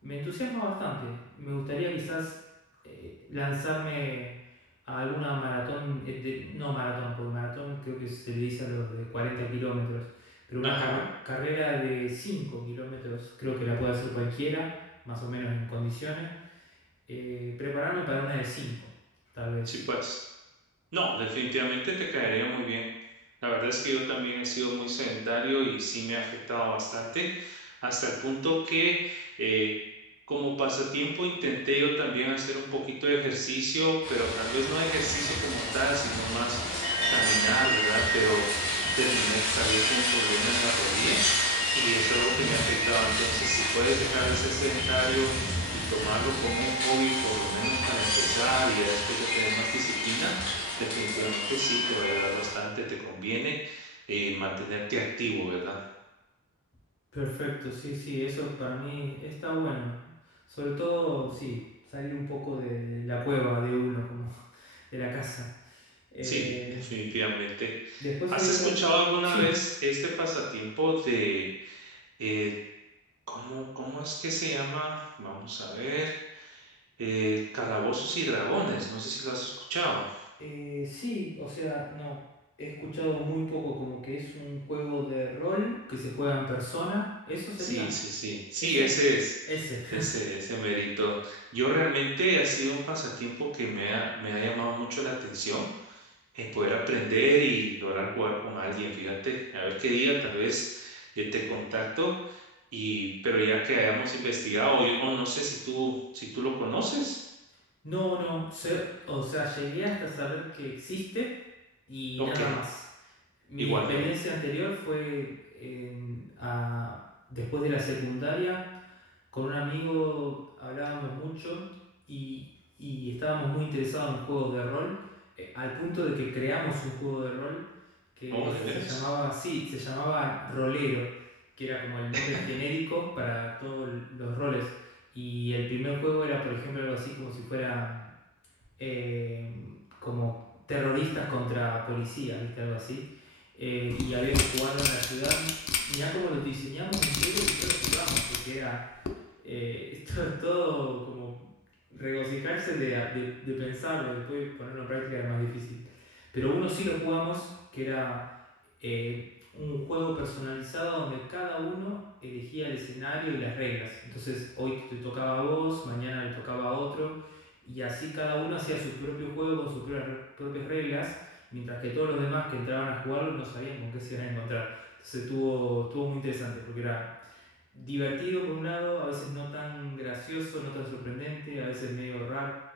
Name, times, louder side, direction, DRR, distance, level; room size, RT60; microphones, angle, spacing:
voice 1, 0.0-2.4 2.8-4.3 4.8-14.7 15.0-16.3 17.1-18.8 19.3-19.8 42.3-42.6 57.1-60.1 60.6-61.6 61.9-66.9 68.0-68.7 69.3-69.4 80.4-82.2 82.6-87.9 88.6-88.9 89.5-90.2 107.8-111.3 111.9-112.8 113.5-117.0 117.3-118.9 119.3-121.7 122.1-122.4 122.8-125.0 125.4-127.6 128.2-131.1 131.6-134.7 135.1-138.1 138.8-139.7 140.0-140.3 140.7-145.6 145.9-148.8 149.4-151.5 151.9-158.2 158.8-159.2 159.5-177.5 177.7-182.5, equal, 50° left, -4 dB, 0.9 m, -33 dB
voice 2, 10.6-11.0 19.7-20.2 20.9-22.8 23.4-29.7 30.3-38.5 39.0-41.2 41.7-55.8 66.2-68.0 68.3-72.5 73.3-76.6 77.0-80.1 87.6-89.3 89.9-95.6 96.3-102.4 102.7-107.2 112.2-112.5 113.6-114.0 128.3-129.0 132.1-132.2, right 2 dB, 85° right, -1 dB, 0.7 m, -30 dB
sound 1, 34.0-52.5, equal, 20° left, 0.7 m, -29 dB
sound 2, 143.9-146.0 146.3-146.5 146.9-148.6 149.0-149.1, left 6 dB, 90° left, 0.3 m, -28 dB
4.3 x 2.6 x 2.2 m, 0.93 s
head